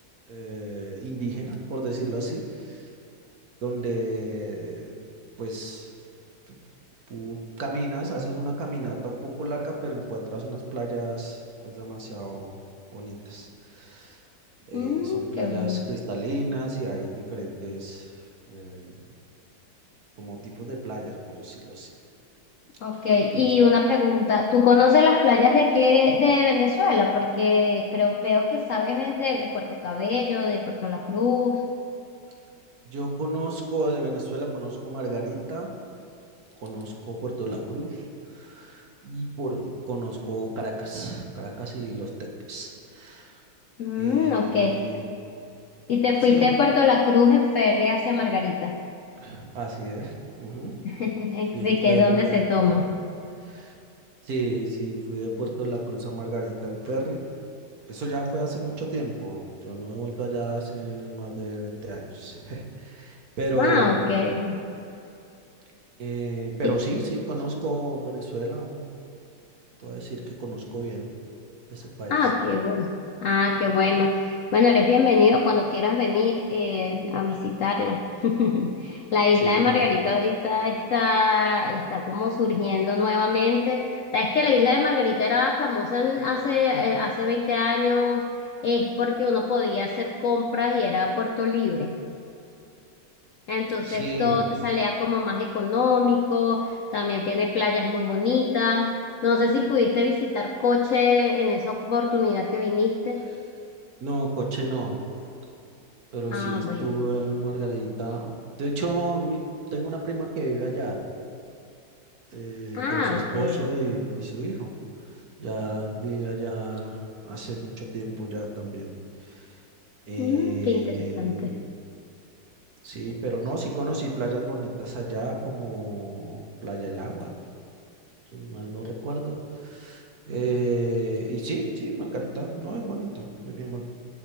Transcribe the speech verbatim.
eh, indígena, por decirlo así, donde pues tú caminas, haces una caminata un poco larga, pero encuentras unas playas pues, demasiado bonitas. Eh, mm, son playas cristalinas y hay diferentes eh, como tipos de playas, por decirlo así. Ok, y una pregunta, ¿tú conoces las playas de qué, de Venezuela? Porque creo, veo que sabes desde Puerto Cabello, de Puerto La Cruz. Yo conozco de Venezuela, conozco Margarita, conozco Puerto La Cruz y por, conozco Caracas, Caracas y Los Teques. Mm, ok. ¿Y te fuiste a Puerto La Cruz en ferry hacia Margarita? Así es. ¿De qué? ¿Dónde se toma? Sí, sí, fui de Puerto La Cruz a Margarita en ferry. Eso ya fue hace mucho tiempo. Yo no he vuelto allá hace más de veinte años. Pero, ah, ok. Eh, pero sí, sí, conozco Venezuela. Te voy a decir que conozco bien ese país. Ah, qué bueno. Ah, qué bueno. Bueno, eres bienvenido cuando quieras venir eh, a visitarla. La isla de Margarita ahorita está, está como surgiendo nuevamente. Sabes que la isla de Margarita era famosa hace, hace veinte años, es porque uno podía hacer compras y era puerto libre. Entonces sí. Todo te salía como más económico, también tiene playas muy bonitas. No sé si pudiste visitar Coche en esa oportunidad que viniste. No, Coche no. Pero ah, sí estuve en Margarita. De hecho, tengo una prima que vive allá, eh, ah, con su esposo y, y su hijo. Ya vive allá hace mucho tiempo ya también. Eh, Qué interesante. Sí, pero no, sí conocí playas bonitas allá, como Playa del Agua, si mal no recuerdo. Eh, y sí, sí, Margarita, no es bonito, es bien bonito.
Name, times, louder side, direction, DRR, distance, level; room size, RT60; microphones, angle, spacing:
voice 1, 0.3-2.8 3.6-4.9 5.4-5.9 6.5-6.6 7.1-12.6 12.9-14.2 14.7-18.1 18.5-18.9 20.2-21.9 23.3-23.5 32.8-35.7 36.6-38.0 38.3-43.3 43.9-45.0 46.2-46.5 49.2-50.7 51.5-52.3 53.4-53.7 54.2-57.2 57.9-64.2 66.0-68.8 69.8-71.1 71.7-72.2 79.3-79.8 93.8-94.4 104.0-105.0 106.1-108.3 108.6-109.4 109.7-111.0 112.3-114.7 115.4-117.0 117.2-118.9 119.3-119.5 120.1-121.5 122.8-127.3 128.3-133.8, right 2 dB, 55° right, 0 dB, 1.6 m, -31 dB
voice 2, 14.7-15.8 22.8-31.6 43.8-44.8 45.9-48.7 50.8-52.9 63.5-64.6 66.6-66.7 72.1-72.9 73.2-88.2 88.6-91.9 93.5-98.9 99.2-103.2 106.3-106.9 112.7-113.7 120.2-121.5 123.1-123.2, left 5 dB, 70° left, 3 dB, 0.7 m, -23 dB
16.5 x 7.2 x 3.2 m, 2.6 s
omnidirectional pair, 2.0 m